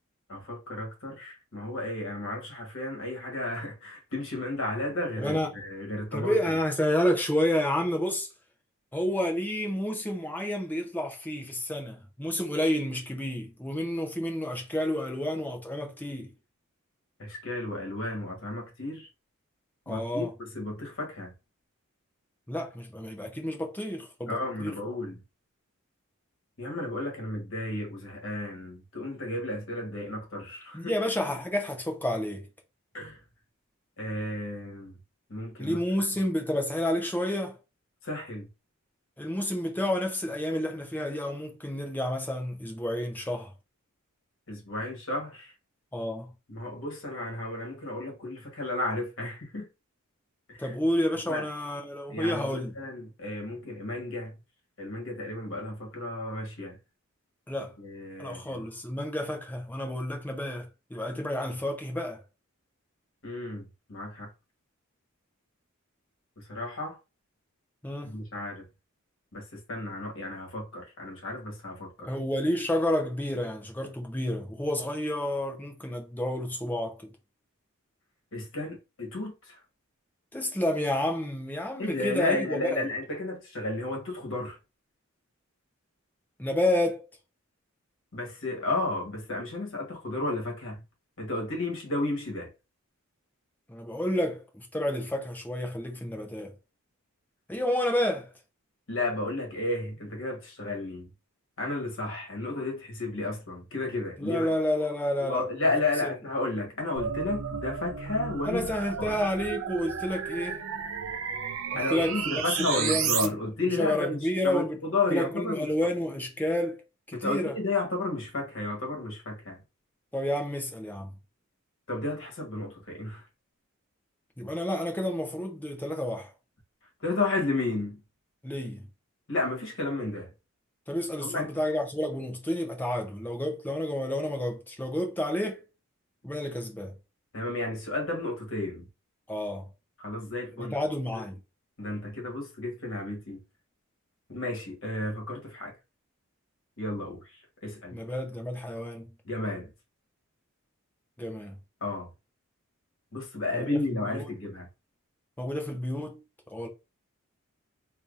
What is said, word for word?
افكر اكتر. ما هو ايه، انا ما اعرفش حرفيا اي حاجه تمشي من ده على ده غير ال- انا غير طب إيه، الطماطم. انا هسألها لك شويه يا عم. بص، هو ليه موسم معين بيطلع فيه في السنه، موسم قليل مش كبير، ومنه في منه اشكال والوان واطعمه كتير. اشكال والوان واطعمه كتير. بطيخ، اه. بس البطيخ فاكهه. لا مش بقى، يبقى اكيد مش بطيخ، هو اه، ما انا بطيخ. بقول. يا عم انا بقول لك انا متضايق وزهقان، تقوم انت جايب لي اسئله تضايقني اكتر. دي يا باشا حاجات هتفك عليك. آه ممكن ليه مثلا. موسم، طب اسهل عليك شويه. سهل. الموسم بتاعه نفس الايام اللي احنا فيها دي، او ممكن نرجع مثلا اسبوعين شهر. اسبوعين شهر. اه. ما هو بص، انا انا انا ممكن اقول لك كل الفاكهه اللي انا عارفها. طب قول يا باشا، لا، وانا لو هي يعني هقول. مثلا آه، ممكن مانجا. المانجا تقريبا بقى لها فتره ماشيه. لا لا آه، خالص، المانجا فاكهة وانا بقول لك نبات، يبقى تبعد عن الفواكه بقى. امم معاك حق بصراحه. مم. مش عارف. بس استنى، أنا يعني هفكر، انا مش عارف بس هفكر. هو ليه شجرة كبيرة، يعني شجرته كبيرة وهو صغير، ممكن ادعوله صباعك كده. استنى، توت. تسلم يا عم، يا عم ايه ده؟ كده، لا لا ايوه لا لا, لا. بقى. انت كده بتشتغل لي، هو التوت خضار. نبات. بس اه بس مش انا سألتك خضار ولا فاكهه؟ انت قلت لي يمشي ده ويمشي ده. انا بقول لك استبعد الفاكهة شوية، خليك في النباتات. هي هو نبات. لا، بقول لك ايه، انت كده بتشتغلني. انا اللي صح، النقطه دي تحسب لي اصلا كده كده ليه لا لا بقى؟ لا لا لا لا و- لا لا لا لا، هتحسب. انا هقول لك، انا قلت لك ده فاكهه انا ولا سهلتها خضار. عليك وقلت لك ايه. انا قلت قلت لك في لك ده نفس فاكهه ولا الايام خضار، دي قلت في لي لا شجرة ده مش كبيرة، ده وقلت خضار لك يعتبر منه مش الوان خضار. واشكال انت قلت لي كتيرة. ده يعتبر مش فاكهه، يعتبر مش فاكهه. طب يا عم اسأل يا عم. طب دي هتحسب بنقطتين. يبقى انا، لا انا كده المفروض ثلاثة واحد تلاتة واحد لمين؟ ليا. لا، مفيش كلام من ده. طب اسأل السؤال هما بتاعي ده، هحسبه لك بنقطتين، يبقى تعادل. لو جاوبت، لو انا جو... لو انا ما جاوبتش، لو جاوبت عليه يبقى انا اللي كسبان. تمام، يعني السؤال ده بنقطتين. اه. خلاص زي يبقى الفل. تعادل معايا. ده انت كده بص جيت في لعبتي. ماشي، آه فكرت في حاجة. يلا قول. اسأل. نبات، جماد، حيوان. جماد. جماد. اه. بص بقى، موجودة في قابلني لو عرفت البيوت. تجيبها. موجودة في البيوت. اه.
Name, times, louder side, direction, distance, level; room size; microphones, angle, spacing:
voice 1, 0.3-6.4 17.2-19.1 19.9-21.3 24.3-25.2 26.6-30.9 32.9-33.2 34.0-34.9 35.3-35.8 38.0-38.5 44.5-45.5 46.5-49.7 50.5-50.7 51.3-51.4 52.1-54.3 54.8-56.8 57.8-58.6 63.2-64.3 66.5-67.0 68.0-68.6 69.3-72.1 78.3-79.6 81.8-84.6 88.1-90.8 91.2-92.5 98.9-101.1 101.6-104.5 105.2-108.7 109.0-109.1 111.7-114.2 114.4-115.7 117.1-119.6 121.9-123.2 127.0-128.0 129.3-130.3 131.2-131.5 137.3-138.9 140.0-140.8 141.1-141.2 141.8-143.4 144.3-145.7 146.8-147.2 147.6-148.0 149.2-149.7 151.8-152.1 153.1-154.6, left 2 dB, 60° left, 1.3 m, -32 dB
voice 2, 5.2-5.6 6.1-8.3 8.9-16.3 19.9-20.3 22.5-24.8 30.7-32.5 35.6-37.6 39.2-43.5 45.9-46.3 50.6-52.7 57.5-57.7 58.2-62.2 67.8-68.1 72.0-77.1 80.3-82.8 86.4-87.1 93.7-96.5 97.5-98.3 104.2-105.4 106.0-106.1 108.5-110.6 111.7-113.4 113.7-114.8 115.1-117.6 120.1-121.1 124.4-126.3 128.4-128.8 130.9-135.6 136.2-136.9 139.3-139.7 140.6-141.4 147.9-149.1 151.2-151.6 153.5-154.4 155.4-156.2 156.5-156.7, left 1 dB, 10° left, 0.6 m, -30 dB
sound 1, 106.9-113.3, right 7 dB, 65° right, 0.5 m, -33 dB
3.4 x 2.7 x 2.5 m
head